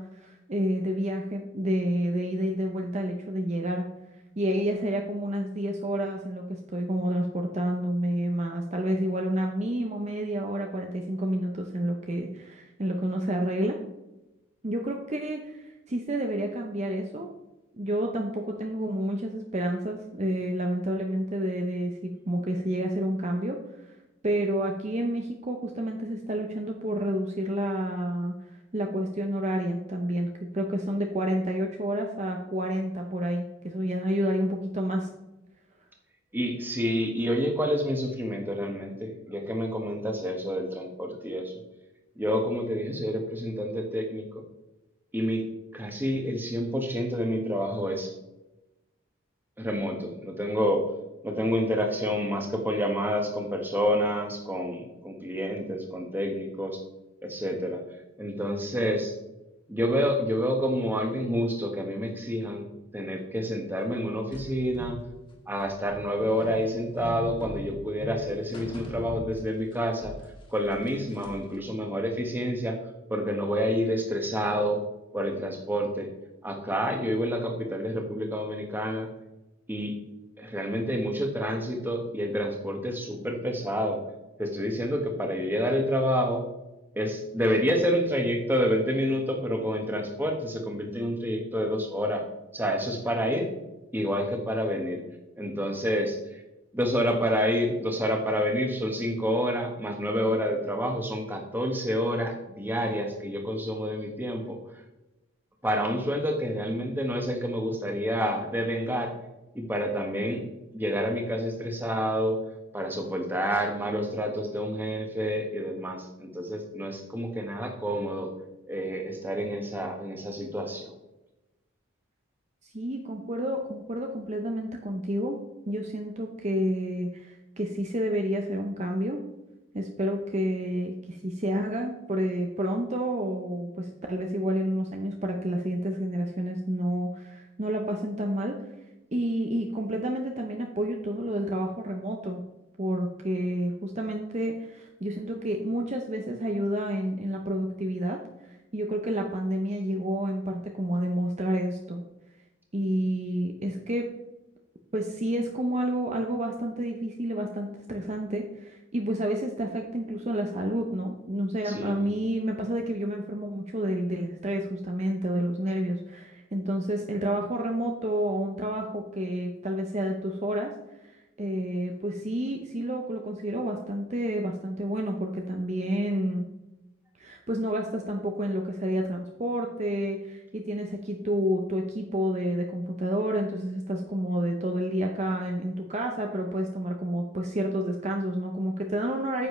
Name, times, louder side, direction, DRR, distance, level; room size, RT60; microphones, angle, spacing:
voice 1, 0.0-3.9 4.4-13.8 14.6-17.3 17.8-24.0 24.2-35.1 122.6-125.4 125.7-129.2 129.7-138.6 139.1-142.4 142.8-148.2 148.4-152.0 152.7-154.1 154.9-170.7 171.0-176.4 177.2-189.5, equal, 35° right, 2 dB, 0.8 m, -29 dB
voice 2, 36.3-41.5 42.2-44.4 45.1-45.4 45.7-48.1 49.6-50.8 51.2-56.8 57.2-57.8 58.2-59.1 59.7-62.7 62.9-65.0 65.5-70.1 70.5-72.8 73.1-74.8 75.1-76.1 76.4-79.1 79.7-79.9 80.4-84.0 84.4-86.5 86.9-92.2 92.5-93.5 93.9-95.0 95.4-96.4 96.7-104.6 105.6-109.1 109.5-110.5 110.7-112.4 112.7-118.3 118.7-120.9 161.6-162.1, equal, 10° right, 2 dB, 1.5 m, -28 dB
sound 1, 64.3-69.8 70.0-71.6, equal, 25° left, 1.8 m, -40 dB
9.8 x 7.7 x 3.2 m, 0.97 s
head